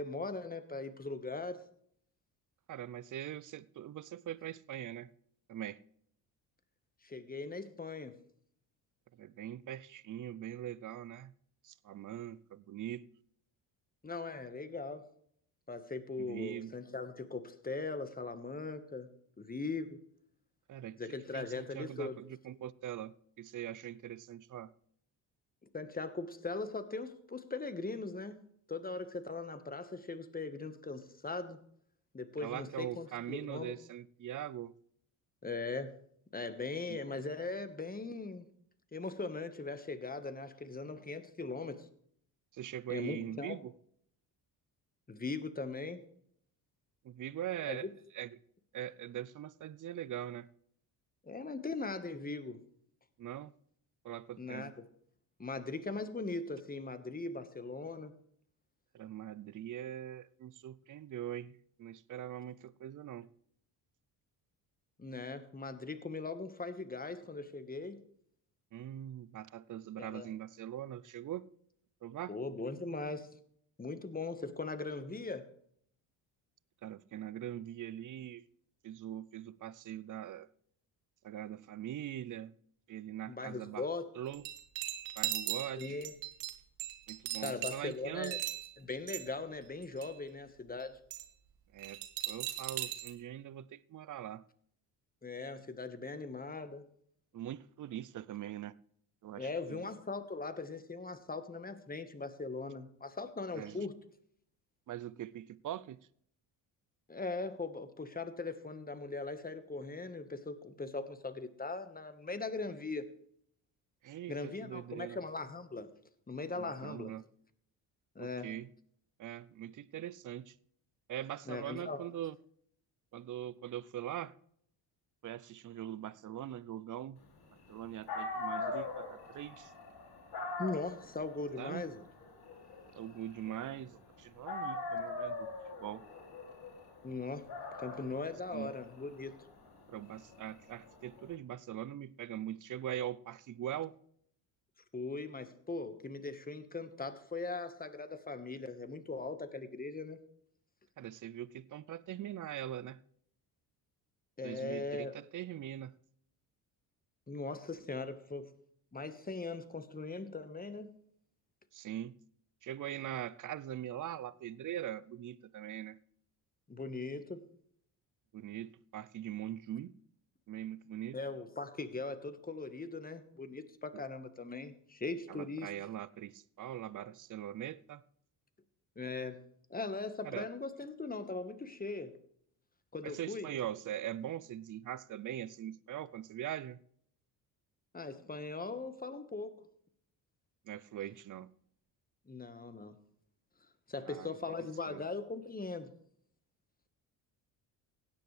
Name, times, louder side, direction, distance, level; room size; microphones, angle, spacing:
voice 1, 0.0-1.6 7.0-8.2 14.0-15.0 15.7-19.1 19.4-20.0 21.0-22.2 25.7-28.4 28.7-31.6 32.1-33.7 35.4-35.9 36.3-38.5 38.9-41.8 42.9-43.6 45.1-46.0 47.7-47.9 51.2-52.6 54.4-54.7 55.4-58.1 65.0-68.0 70.0-70.3 72.3-73.3 73.8-75.5 83.3-84.1 85.8-86.1 87.4-88.4 88.8-91.0 95.2-96.9 99.4-103.9 107.1-113.0 114.3-115.9 116.3-117.1 118.1-118.5 121.5-122.0 130.6-132.0 137.0-137.4 137.8-139.4 144.9-150.2 154.4-155.1 157.3-158.5 158.9-160.9 166.7-167.4 171.1-175.7 178.9-179.4 179.7-182.2 182.9-183.5 187.9-189.5 192.3-192.9 193.9-195.9, left 3 dB, 20° left, 1.4 m, -40 dB
voice 2, 2.7-5.1 5.5-5.8 9.2-11.3 11.6-13.0 16.2-16.7 20.7-21.0 21.3-24.7 32.4-34.7 36.9-37.0 42.5-43.7 47.0-47.9 48.1-48.3 48.7-50.5 53.2-53.5 54.0-54.7 58.9-63.3 68.7-71.5 72.0-72.3 76.8-78.4 78.8-80.5 81.2-82.5 82.9-83.9 84.1-84.4 85.2-85.8 87.1-88.4 91.7-92.0 92.3-94.4 97.3-98.7 99.2-99.9 103.5-103.9 104.9-106.0 114.0-115.2 116.6-117.2 118.2-118.7 119.2-120.5 121.1-122.4 123.1-124.3 125.2-127.2 127.7-129.7 131.6-131.8 133.0-135.5 135.8-136.0 138.5-138.7 139.9-143.9 151.0-153.0 154.4-155.9 161.7-162.1 162.6-166.0 168.3-169.9 170.5-171.2 173.9-174.0 175.3-178.0 180.2-180.5 183.0-186.8 190.7-191.5 194.0-194.3 194.9-195.0, right 11 dB, 40° right, 0.6 m, -42 dB
sound 1, 84.3-87.9 88.2-89.3 89.8-90.1 91.1-91.2 91.8-93.1, right 14 dB, 80° right, 1.4 m, -39 dB
Dog, 127.8-127.9 128.1-134.1 134.5-141.2, left 2 dB, 50° left, 3.0 m, -42 dB
16.5 x 10.5 x 3.4 m
hypercardioid pair, 60°, 48 cm